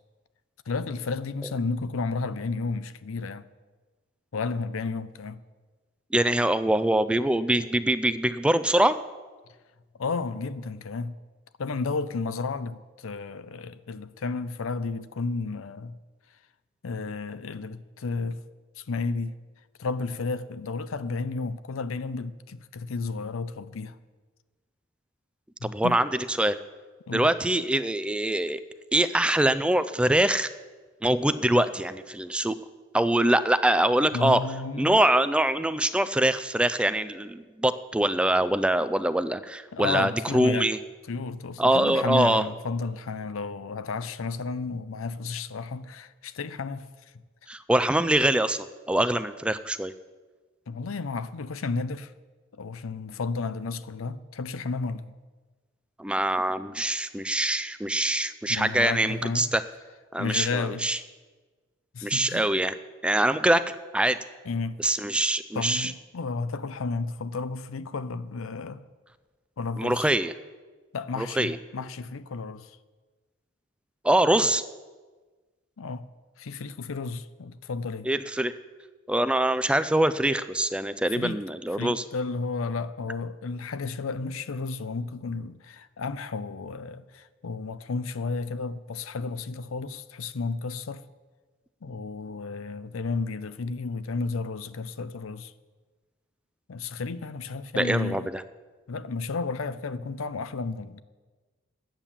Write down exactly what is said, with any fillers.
خلي بالك الفراخ دي مثلا ممكن يكون عمرها أربعين يوم، مش كبيرة يعني، وأقل من أربعين يوم كمان. يعني هو هو هو بيبو- بي بي بي بي بيكبروا بسرعة. اه جدا كمان. تقريبا دولة المزرعة اللي بت... اللي بتعمل الفراخ دي بتكون آه، اللي بت اسمها ايه دي، بتربي الفراخ دورتها أربعين يوم، كل أربعين يوم بتجيب كتاكيت صغيرة وتربيها. طب هو انا عندي ليك سؤال قول. دلوقتي، ايه إيه- إيه احلى نوع فراخ موجود دلوقتي يعني في السوق؟ او لا لا اقول لك اه آه نوع نوع نوع- مش نوع فراخ فراخ يعني البط ولا ولا ولا ولا ولا آه، ديك طيور يعني، رومي. طيور تقصد. بحب اه الحمام، أنا اه بفضل الحمام لو هتعشى مثلا ومعايا فلوس الصراحة اشتري حمام. هو الحمام ليه غالي اصلا او اغلى من الفراخ بشويه؟ والله ما أعرف، ممكن يكونش نادر أو عشان مفضل عند الناس كلها. متحبش الحمام ولا إيه؟ ما مش مش مش مش مش حاجه يعني معاك ممكن الحمام، تست مش مش غاوي. مش مش قوي يعني يعني انا ممكن اكل عادي مم. بس مش طب مش لو هتاكل حمام تفضله بفريك ولا ب... ولا برز؟ ملوخيه. لا محشي ملوخيه. بقى، محشي فريك ولا رز؟ اه رز. اه في فريك وفي رز، تتفضل ايه ايه؟ الفريخ؟ انا مش عارف هو الفريخ بس يعني تقريبا فريك، فريك الرز. ده اللي هو، لا هو الحاجة شبه مش الرز، هو ممكن يكون قمح و... ومطحون شوية كده، بس حاجة بسيطة خالص تحس إنه مكسر، ودايما بيتغلي ويتعمل زي الرز كده في سلطة الرز. بس غريب، أنا مش عارف ده ايه يعني. الرعب ده؟ لا مش رابط ولا حاجة كده، بيكون طعمه أحلى من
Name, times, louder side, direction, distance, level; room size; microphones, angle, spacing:
voice 1, 0.7-3.5 4.3-5.4 10.0-11.1 11.6-16.0 16.8-18.4 18.8-19.4 19.8-24.0 25.6-26.0 27.1-27.3 34.1-35.0 39.7-40.7 41.1-46.9 50.7-52.1 52.5-55.1 58.5-59.5 60.2-60.9 61.9-62.5 64.5-64.8 65.5-68.8 69.6-70.1 70.9-72.7 75.8-76.1 76.4-78.1 81.1-81.4 81.8-91.0 91.8-95.5 96.7-98.3 98.9-101.0, left 4 dB, 85° left, 0.6 m, -32 dB
voice 2, 6.1-9.0 25.6-26.1 26.4-26.6 27.1-28.6 28.9-30.5 31.0-32.6 32.9-34.4 34.8-40.8 41.6-42.4 47.5-49.9 56.0-59.6 60.1-61.0 62.0-62.7 63.0-64.2 64.8-65.9 69.8-70.3 71.2-71.6 74.0-74.6 78.0-78.5 79.1-82.0 97.8-98.4, right 1 dB, 5° right, 0.3 m, -24 dB
10.0 x 9.0 x 7.3 m
head